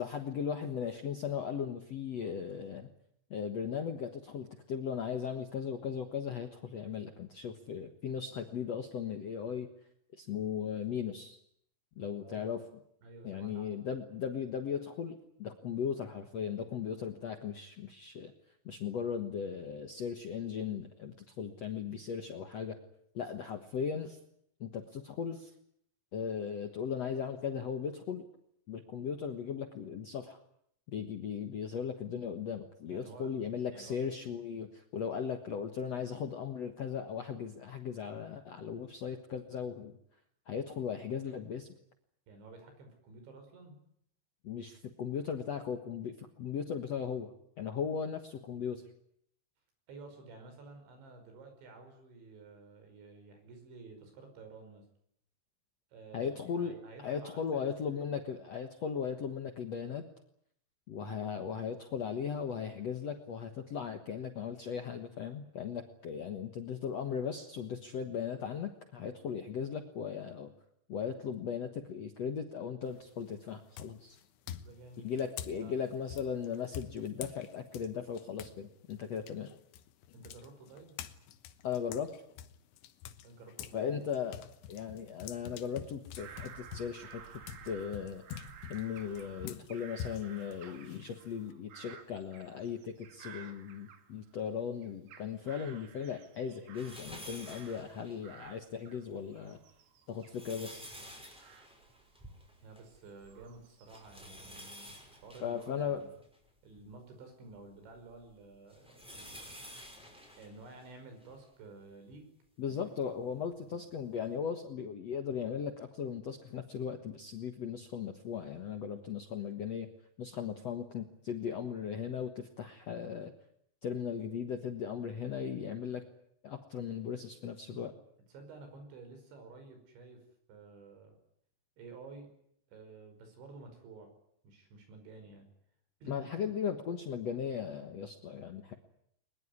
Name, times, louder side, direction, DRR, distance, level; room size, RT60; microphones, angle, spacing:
voice 1, 0.0-2.9 3.3-9.7 10.1-11.4 11.9-12.6 13.2-18.3 18.6-22.8 23.1-24.2 24.6-25.5 26.1-28.3 28.7-30.4 30.9-40.0 40.5-41.7 44.4-48.8 56.1-60.0 60.9-70.5 70.9-74.2 75.0-79.5 81.6-82.1 83.7-84.4 84.7-87.2 87.6-88.2 88.7-99.6 100.1-100.9 105.4-106.0 112.6-119.9 120.2-123.3 123.8-126.0 126.4-127.9 136.1-138.7, left 7 dB, 65° left, 6 dB, 1.6 m, -37 dB
voice 2, 12.2-12.5 13.0-13.8 32.9-33.3 33.7-34.1 42.3-43.8 49.9-54.9 55.9-58.1 74.5-75.2 75.6-75.8 80.1-81.0 83.2-84.0 102.6-106.1 106.6-109.8 110.4-112.3 112.7-113.3 113.6-113.9 127.7-127.8 128.3-131.2 131.8-132.3 132.7-134.1 134.4-135.5 136.0-136.3, right 3 dB, 85° right, 6 dB, 7.7 m, -52 dB
sound 1, 72.8-73.2 73.7-78.6 78.9-83.8 84.1-91.5, left 10 dB, 85° left, 3.6 m, -46 dB
Bird vocalization bird call bird song / Crow, 86.2-94.5 94.8-98.0 98.2-104.2 104.8-105.3, right 7 dB, 65° right, 3.8 m, -54 dB
sound 2, 96.7-98.6 99.1-99.2 100.0-103.0 103.2-103.3 103.9-106.9 107.5-111.4 112.1-112.2 113.5-113.6, equal, ahead, 5.0 m, -51 dB
21.5 x 21.0 x 9.7 m, 0.70 s
omnidirectional pair, 5.1 m